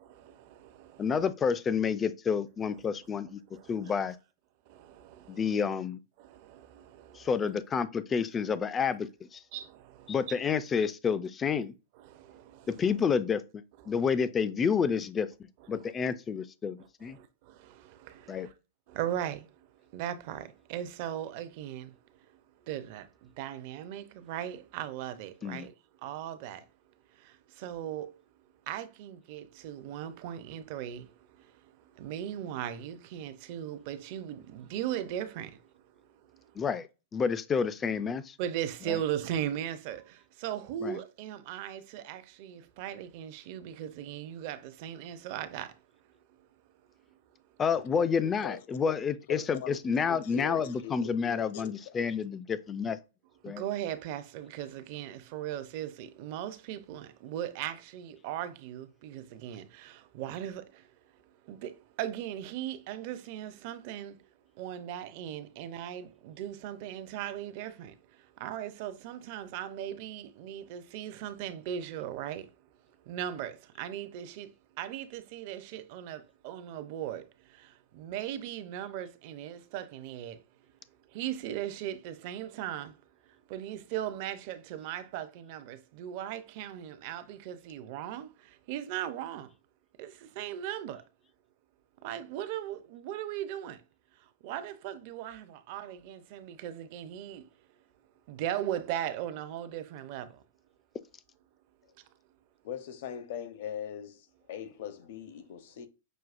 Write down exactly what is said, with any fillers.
Another person may get to one plus one equal two by the um sort of the complications of an abacus, but the answer is still the same. The people are different. The way that they view it is different, but the answer is still the same, right? Right, that part. And so again, the, the dynamic, right? I love it, mm-hmm. right? All that. So I can get to one point in three. Meanwhile, you can too, but you view it different. Right. But it's still the same answer. But it's still right. the same answer. So who right. am I to actually fight against you? Because again, you got the same answer I got. Uh, well, you're not. Well, it, it's a. It's now. Now it becomes a matter of understanding the different methods. Right? Go ahead, Pastor. Because again, for real, seriously, most people would actually argue. Because again, why does it? Again, he understands something on that end, and I do something entirely different. All right, so sometimes I maybe need to see something visual, right? Numbers. I need to shit. I need to see that shit on a on a board. Maybe numbers in his fucking head. He see that shit at the same time, but he still match up to my fucking numbers. Do I count him out because he wrong? He's not wrong. It's the same number. Like, what are what are we doing? Why the fuck do I have an art against him? Because again, he dealt with that on a whole different level. Well, it's the same thing as A plus B equals C.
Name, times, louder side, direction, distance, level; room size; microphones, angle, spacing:
voice 1, 0.0-1.1 3.5-3.9 4.7-5.6 6.2-7.3 9.5-10.3 12.0-12.7 13.9-14.0 15.7-15.9 17.0-18.5 18.9-19.7 19.9-22.0 22.3-25.7 26.0-26.7 27.1-28.1 28.7-35.6 36.3-36.5 38.4-45.8 47.1-47.2 53.5-60.9 61.4-64.2 64.6-72.5 73.1-80.4 81.1-83.0 83.5-89.5 90.0-91.0 92.0-93.8 94.2-97.5 98.3-100.4, right 11 dB, 45° right, 0.5 m, -38 dB
voice 2, 1.0-3.4 3.7-4.1 5.3-6.0 7.1-9.4 10.1-11.7 12.8-13.4 13.9-17.2 18.3-18.5 25.4-25.7 36.6-36.9 37.1-38.4 38.8-39.0 40.8-41.0 47.6-53.0 53.4-53.6, left 6 dB, 15° left, 0.3 m, -29 dB
voice 3, 47.7-48.1 48.4-48.6 49.3-49.8 50.1-52.0 102.6-105.9, left 9 dB, 55° left, 0.7 m, -41 dB
6.1 x 2.8 x 2.4 m
supercardioid pair, 160°, 0 cm